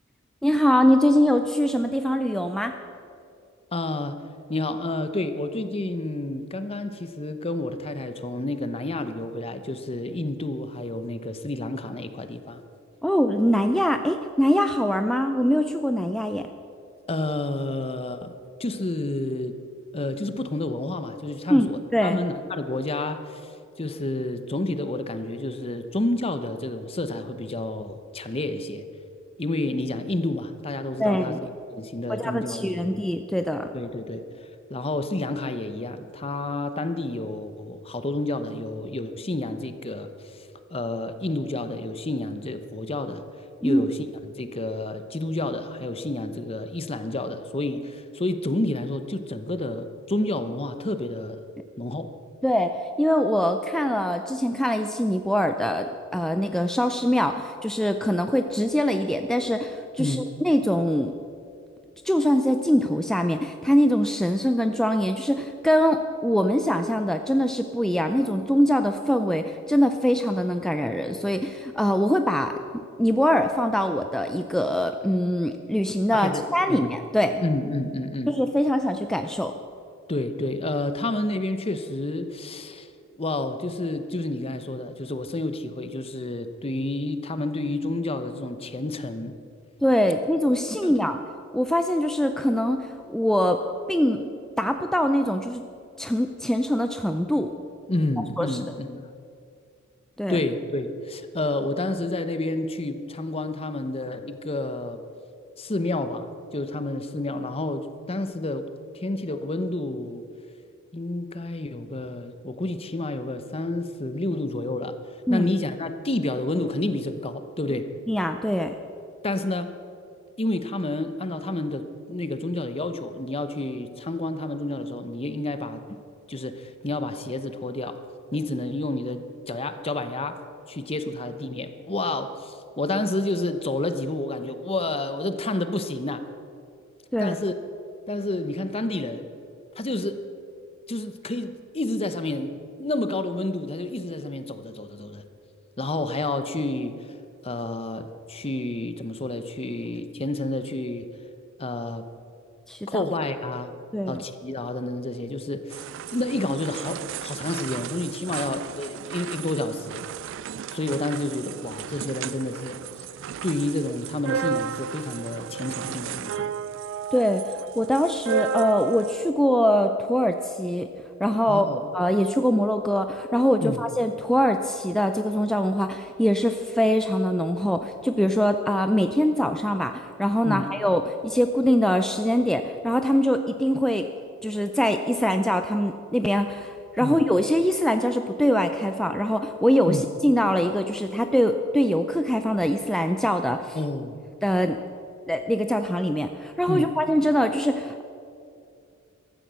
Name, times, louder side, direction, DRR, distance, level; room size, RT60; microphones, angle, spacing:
voice 1, 0.4-2.7 13.0-16.5 21.5-22.2 31.0-31.4 32.1-33.7 43.6-43.8 52.4-61.1 62.0-77.4 78.3-79.5 89.8-91.2 91.5-93.6 93.9-94.3 94.6-95.6 96.0-97.5 98.4-98.6 100.2-100.4 115.3-115.5 118.1-118.7 137.1-137.4 152.7-153.0 153.9-154.2 167.1-170.9 171.2-171.7 171.9-184.1 184.4-193.8 194.4-194.8 195.3-198.0, equal, 5° left, 6 dB, 0.5 m, -23 dB
voice 2, 3.7-4.2 4.5-12.6 17.1-19.6 19.9-23.5 23.8-28.8 29.4-33.0 33.7-43.2 43.6-44.0 44.4-51.4 51.8-52.1 60.0-60.3 76.1-76.4 76.7-76.9 77.4-78.4 80.1-82.9 83.2-89.3 90.8-90.9 97.9-99.1 100.3-105.0 105.6-108.7 108.9-110.3 110.9-114.9 115.3-117.9 119.2-119.7 120.4-125.8 126.3-128.0 128.3-130.4 130.7-136.2 137.2-137.5 138.1-139.3 139.8-140.2 140.9-145.2 145.8-147.2 147.4-151.1 151.6-152.1 152.9-153.7 154.1-160.0 160.7-162.8 163.4-166.5 171.5-171.8 173.6-173.8 180.4-180.7 187.0-187.2 189.9-190.0 193.7-194.2 196.7-196.9, left 2 dB, 30° left, 10 dB, 0.9 m, -30 dB
sound 1, 155.7-169.3, right 7 dB, 65° right, 0.3 m, -33 dB
15.0 x 13.0 x 6.3 m, 2.5 s
head